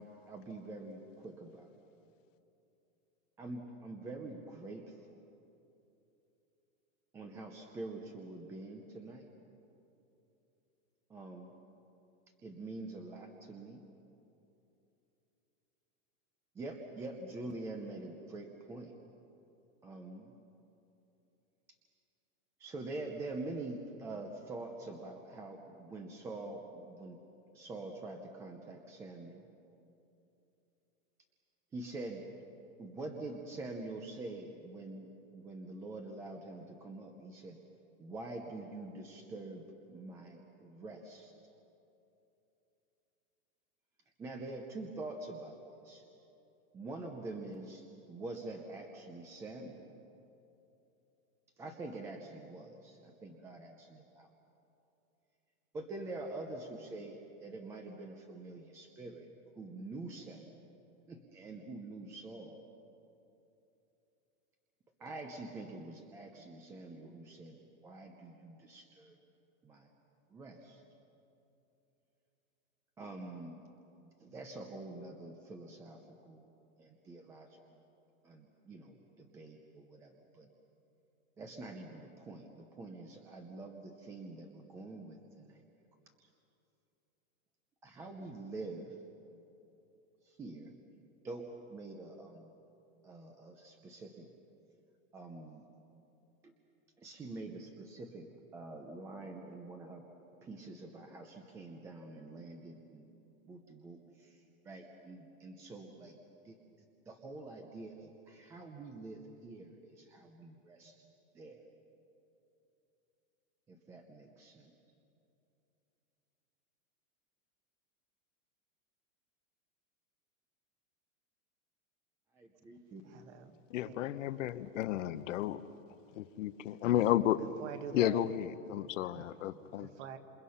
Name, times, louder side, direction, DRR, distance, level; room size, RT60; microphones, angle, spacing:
voice 1, 0.0-1.7 3.4-5.1 7.1-9.3 11.1-11.5 12.4-13.8 16.5-18.9 19.8-20.3 22.6-27.2 27.5-29.5 31.7-32.2 32.8-37.6 38.0-39.6 39.9-41.3 44.2-46.0 46.7-49.9 51.6-54.3 55.7-59.3 59.6-60.4 61.1-62.6 65.0-69.2 69.6-69.9 70.3-70.8 73.0-73.6 74.2-76.5 76.8-77.8 78.2-80.5 81.4-85.6 86.2-86.3 87.8-89.0 90.2-90.7 91.2-92.5 93.0-94.3 95.1-95.6 96.4-96.5 97.0-100.0 100.4-103.1 103.5-106.2 106.4-106.6 107.1-111.0 111.3-111.6 113.7-114.7 122.3-123.2, right 2 dB, 5° right, 3 dB, 0.6 m, -46 dB
voice 2, 123.0-123.6 123.8-123.9 124.2-124.3 127.4-128.3 129.1-129.2 129.8-130.2, right 9 dB, 55° right, 7 dB, 1.9 m, -45 dB
voice 3, 123.7-125.6 126.2-127.4 127.9-129.9, left 12 dB, 60° left, 12 dB, 0.9 m, -32 dB
28.0 x 27.5 x 5.7 m, 2.9 s
supercardioid pair, 170°, 43 cm